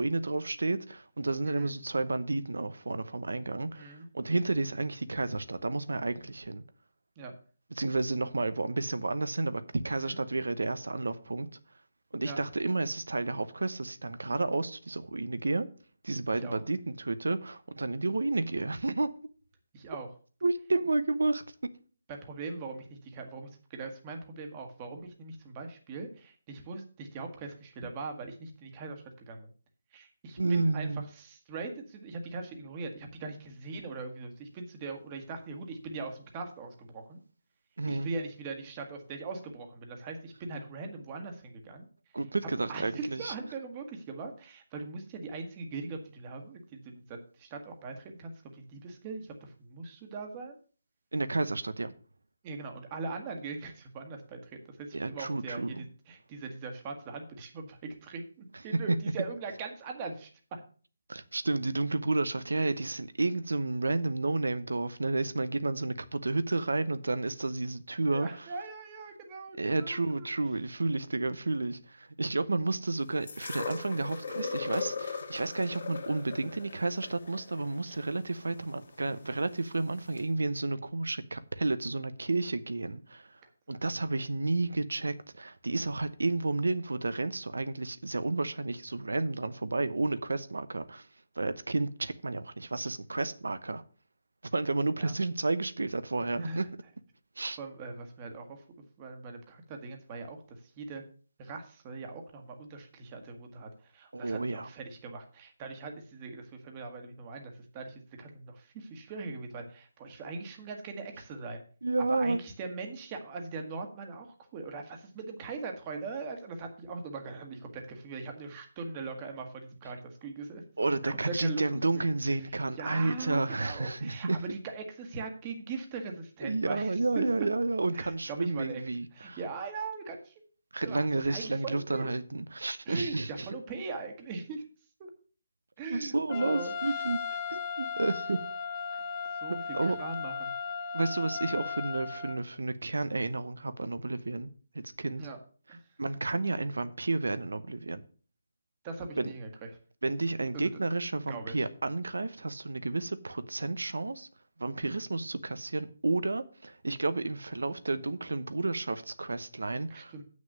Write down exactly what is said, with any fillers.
Ruine drauf steht. Und da sind dann immer Mhm. so zwei Banditen auch vorne vom Eingang. Mhm. Und hinter dir ist eigentlich die Kaiserstadt. Da muss man ja eigentlich hin. Ja. Beziehungsweise nochmal wo, ein bisschen woanders hin, aber die Mhm. Kaiserstadt wäre der erste Anlaufpunkt. Und ich Ja. dachte immer, es ist Teil der Hauptquest, dass ich dann geradeaus zu dieser Ruine gehe, diese Ich beiden auch. Banditen töte und dann in die Ruine gehe. Ich auch. Hab ich immer gemacht. Mein Problem, warum ich nicht die, Ka- warum ich, genau, das ist mein Problem auch, warum ich nämlich zum Beispiel nicht wusste, nicht die Hauptquest gespielt habe, war, weil ich nicht in die Kaiserstadt gegangen bin. Ich bin einfach Mm. straight zu, ich habe die Kaiserstadt ignoriert. Ich habe die gar nicht gesehen oder irgendwie so. Ich bin zu der, oder ich dachte, ja gut, ich bin ja aus dem Knast ausgebrochen. Ich will Mhm. ja nicht wieder in die Stadt, aus der ich ausgebrochen bin. Das heißt, ich bin halt random woanders hingegangen, Gut habe mitgedacht alles eigentlich. andere möglich gemacht, weil du musst ja die einzige Gilde, glaube die du da, die du in der Stadt auch beitreten kannst, ist, glaube ich, die Diebesgilde. Ich glaube, dafür musst du da sein. In der Kaiserstadt, ja. Ja, genau. Und alle anderen Gilden kannst du woanders beitreten. Das heißt, ich bin Ja, immer auch true, der, hier, true. die, dieser, dieser schwarze Hand bin ich immer beigetreten. In, irg- die ist ja in irgendeiner ganz anderen Stadt. Stimmt, die dunkle Bruderschaft. Ja, ja, die ist in irgendeinem random No-Name-Dorf. Ne? Da ist man, geht man in so eine kaputte Hütte rein und dann ist da diese Tür. Ja, ja, ja, ja, genau, Ja, genau, true, genau. true. Fühle ich, Digga, fühle ich. Ich glaube, man musste sogar für den Anfang der Hauptquest, ich weiß, ich weiß gar nicht, ob man unbedingt in die Kaiserstadt musste, aber man musste relativ weit am, An- ge- relativ früh am Anfang irgendwie in so eine komische Kapelle, zu so einer Kirche gehen. Und das habe ich nie gecheckt. Die ist auch halt irgendwo um nirgendwo. Da rennst du eigentlich sehr unwahrscheinlich so random dran vorbei, ohne Questmarker. Weil als Kind checkt man ja auch nicht, was ist ein Questmarker. Vor allem, wenn man nur Ja. PlayStation zwei gespielt hat vorher. Vor allem, äh, was mir halt auch auf, bei, bei dem Charakterdingens war ja auch, dass jede Rasse ja auch nochmal unterschiedliche Attribute hat. Und das Oh hat mich auch ja. fertig gemacht. Dadurch hat ist diese, das fällt mir dabei nämlich nochmal ein, dass es dadurch ist diese Karte noch viel, viel schwieriger gewesen, weil, boah, ich will eigentlich schon ganz gerne Echse sein. Aber Ja. eigentlich ist der Mensch ja, also der Nordmann auch cool. Oder was ist mit einem Kaisertreuen? Äh? Also das hat mich auch nochmal hat mich komplett gefühlt. Ich habe eine Stunde locker immer vor diesem Charakter-Screen gesessen. Oder der Und dann keine Khajiit, der Lust im auf Dunkeln sehen kann. ja, Alter. genau. Aber die Echse ist ja gegen Gifte resistent, Ja, weißt ja, du? ja, ja, ja. Und kann Ich glaube, ich schwimmen war eine Echse. irgendwie. Ja, ja, ganz schön. Das Lange, ist ja richtig eigentlich lange die voll Luft OP. anhalten. Ist ja voll O P eigentlich. So Oh. was, wirklich. Äh, So viel Oh, Kram machen. weißt du, was ich auch für eine, für eine, für eine Kernerinnerung habe an Oblivion als Kind? Ja, Man kann ja ein Vampir werden in Oblivion. das habe ich nie Wenn, hingekriegt. wenn dich ein Also, gegnerischer glaube Vampir ich. angreift, hast du eine gewisse Prozentchance, Vampirismus zu kassieren. Oder, ich glaube, im Verlauf der dunklen Bruderschaftsquestline Stimmt.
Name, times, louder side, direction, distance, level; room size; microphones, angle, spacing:
voice 1, 0.0-6.6 7.8-11.5 12.1-15.7 16.0-19.1 20.4-21.4 30.4-31.1 37.8-38.1 42.1-43.3 51.1-51.9 54.9-55.8 58.7-58.8 61.1-68.5 69.6-83.3 83.7-91.1 91.4-93.8 94.5-96.6 97.4-97.6 104.1-104.7 111.8-112.4 120.8-124.4 126.4-129.4 130.7-133.5 135.9-137.2 137.5-138.4 139.7-140.0 140.9-144.5 145.0-145.3 146.0-148.0 149.2-149.3 150.0-154.3 154.6-160.1, right 2 dB, 90° right, 0.9 m, -31 dB
voice 2, 1.4-1.7 3.8-4.1 7.2-7.3 10.1-10.2 12.2-12.4 16.4-16.6 19.7-20.1 22.1-29.5 29.9-37.2 37.9-41.9 42.7-50.6 52.4-60.3 62.6-62.7 68.1-70.3 77.8-78.0 79.0-79.2 95.0-95.1 96.2-96.7 97.6-98.6 99.0-101.0 101.4-111.6 112.0-120.6 121.0-121.8 122.2-122.3 122.8-127.5 127.9-128.8 129.1-130.3 130.8-132.1 132.8-134.6 135.0-135.1 135.8-137.0 138.9-139.0 139.4-140.5 141.6-141.7 145.2-145.4 145.7-145.8 148.8-149.7 150.5-150.7 151.3-151.6 159.9-160.2, right 3 dB, 25° right, 1.5 m, -41 dB
pouring bier, 73.3-79.3 80.2-80.3, left 4 dB, 60° left, 2.1 m, -39 dB
Trumpet, 136.3-142.4, left 6 dB, 20° left, 0.7 m, -36 dB
7.5 x 6.4 x 6.6 m
hypercardioid pair, 165°, 0 cm